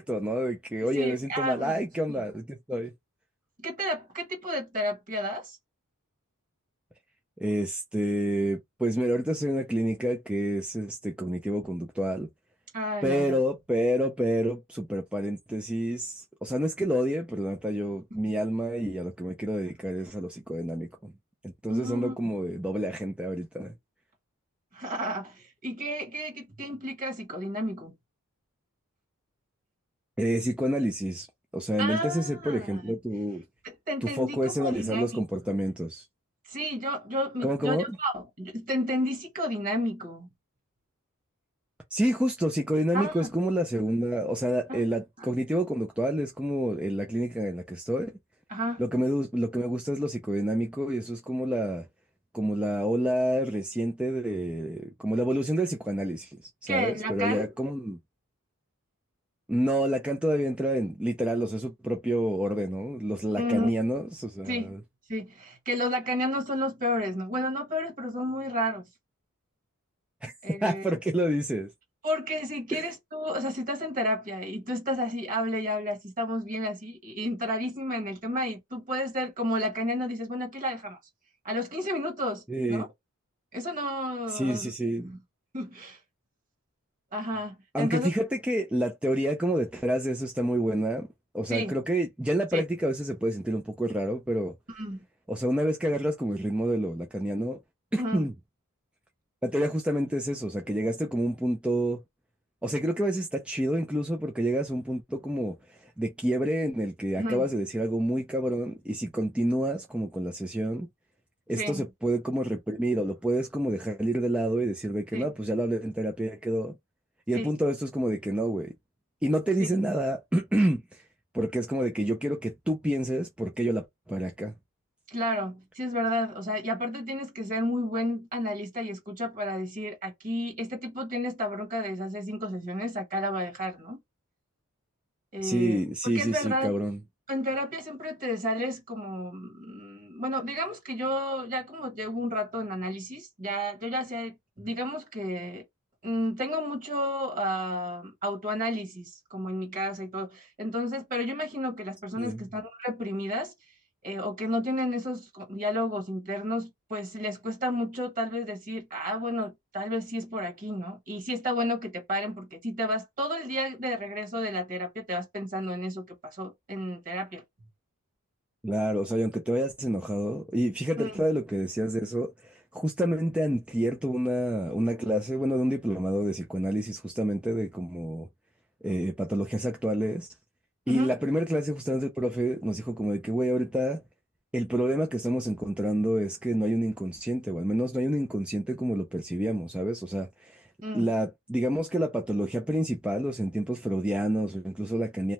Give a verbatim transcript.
¿no? De que, oye, me Sí, siento ah, mal, ay, ¿qué onda? sí. Aquí estoy. ¿Qué, tera- qué tipo de terapia das? Este, pues mira, ahorita estoy en una clínica que es este cognitivo-conductual, Ah, ya, ya. pero, pero, pero, super paréntesis, o sea, no es que lo odie, pero la neta yo, mi alma y a lo que me quiero dedicar es a lo psicodinámico. Entonces ando Mm. como de doble agente ahorita. ¿Y qué, qué, qué, qué implica psicodinámico? Eh, psicoanálisis, o sea, en el T C C, por Ah, ejemplo, tu, te, te tu entendí foco es como analizar los dinámico. comportamientos. Sí, yo, yo, me- ¿Cómo, yo, yo, cómo? no, yo te entendí psicodinámico. Sí, justo, psicodinámico es Ah, como la segunda, o sea, ah, el cognitivo-conductual es como eh, la clínica en la que estoy. ajá. Lo que me, gus- lo que me gusta es lo psicodinámico y eso es como la, como la ola reciente de, como la evolución del psicoanálisis, ¿Qué? ¿sabes? Pero ¿Lacan? ya como, no, Lacan todavía entra en, literal, o sea, su propio orden, ¿no? Los Mm, lacanianos, o sí, sea, sí. Que los lacanianos son los peores, ¿no? Bueno, no peores, pero son muy raros. ¿por Eh, qué lo dices? Porque si quieres tú, o sea, si estás en terapia y tú estás así, hable y hable, así estamos bien así, y entradísima en el tema y tú puedes ser como la cañona, dices, bueno, aquí la dejamos. A los quince minutos, Sí, ¿no? Eso sí, sí, no. sí. Ajá. Aunque Entonces, fíjate que la teoría como detrás de eso está muy buena. O sea, sí, creo que ya en la sí. práctica a veces se puede sentir un poco raro, pero, Mm, o sea, una vez que agarras como el ritmo de lo lacaniano, mm, la teoría justamente es eso, o sea, que llegaste como a un punto, o sea, creo que a veces está chido incluso porque llegas a un punto como de quiebre en el que acabas ujú, de decir algo muy cabrón y si continúas como con la sesión, esto se sí, puede como reprimir o lo puedes como dejar ir de lado y decir de que no, sí, pues ya lo hablé en terapia, ya quedó. Y el sí, punto de esto es como de que no, güey. Y no te dice sí. nada porque es como de que yo quiero que tú pienses por qué yo la paré acá. Claro, sí es verdad. O sea, y aparte tienes que ser muy buen analista y escucha para decir, aquí, este tipo tiene esta bronca desde hace cinco sesiones, acá la va a dejar, ¿no? Eh, Sí, sí, Porque es sí, sí, verdad, cabrón. en terapia siempre te sales como, mm, bueno, digamos que yo ya como llevo un rato en análisis, ya, yo ya sé, digamos que mm, tengo mucho ah, autoanálisis, como en mi casa y todo. Entonces, pero yo imagino que las personas que Sí. están muy reprimidas eh, o que no tienen esos co- diálogos internos, pues les cuesta mucho tal vez decir, ah, bueno, tal vez sí es por aquí, ¿no? Y sí está bueno que te paren porque si te vas todo el día de regreso de la terapia, te vas pensando en eso que pasó en terapia. Claro, o sea, y aunque te vayas enojado, y fíjate todo Mm, de lo que decías de eso, justamente antier tuve una, una clase, bueno, de un diplomado de psicoanálisis, justamente de como eh, patologías actuales, y en la ujú, primera clase justamente el profe nos dijo como de que, güey, ahorita el problema que estamos encontrando es que no hay un inconsciente, o al menos no hay un inconsciente como lo percibíamos, ¿sabes? O sea, mm, la, digamos que la patología principal, o sea, en tiempos freudianos o incluso lacanianos,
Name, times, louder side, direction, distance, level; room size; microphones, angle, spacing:
voice 1, 0.0-2.9 7.4-12.3 13.0-21.1 21.4-23.7 30.2-31.3 31.5-33.4 34.0-36.1 37.4-37.9 41.9-48.2 48.8-51.9 52.3-56.4 56.6-58.0 59.5-64.8 70.2-70.3 70.6-71.7 72.7-72.9 82.5-82.9 84.3-85.1 87.7-91.1 91.3-94.5 95.3-97.6 97.9-98.3 99.4-102.0 102.6-105.6 105.8-110.9 111.5-116.7 117.3-118.7 119.2-121.0 121.3-124.5 135.4-137.0 152.2-152.4 168.6-178.3 178.8-180.3 180.9-184.0 184.5-190.6 190.9-195.3, right 1 dB, 5° right, 0.3 m, -28 dB
voice 2, 0.9-1.8 3.6-5.6 12.7-13.4 18.2-18.3 21.7-22.4 24.7-27.9 31.8-33.0 33.9-35.2 36.5-40.3 42.9-43.3 44.7-44.8 45.2-45.3 48.5-48.8 56.7-57.5 63.4-63.7 64.4-64.7 65.1-68.8 70.4-71.0 72.0-81.0 81.4-82.9 83.5-85.2 85.5-86.0 87.1-88.1 91.5-91.7 92.5-92.6 94.7-95.0 98.0-98.3 107.2-107.4 111.6-111.8 115.1-115.3 117.3-117.5 119.6-119.8 125.1-134.0 135.3-136.7 137.3-145.6 146.0-153.5 154.0-167.4 171.0-171.2 180.9-181.1 190.8-191.1, equal, 40° right, 1.2 m, -31 dB
2.7 x 2.1 x 3.0 m
head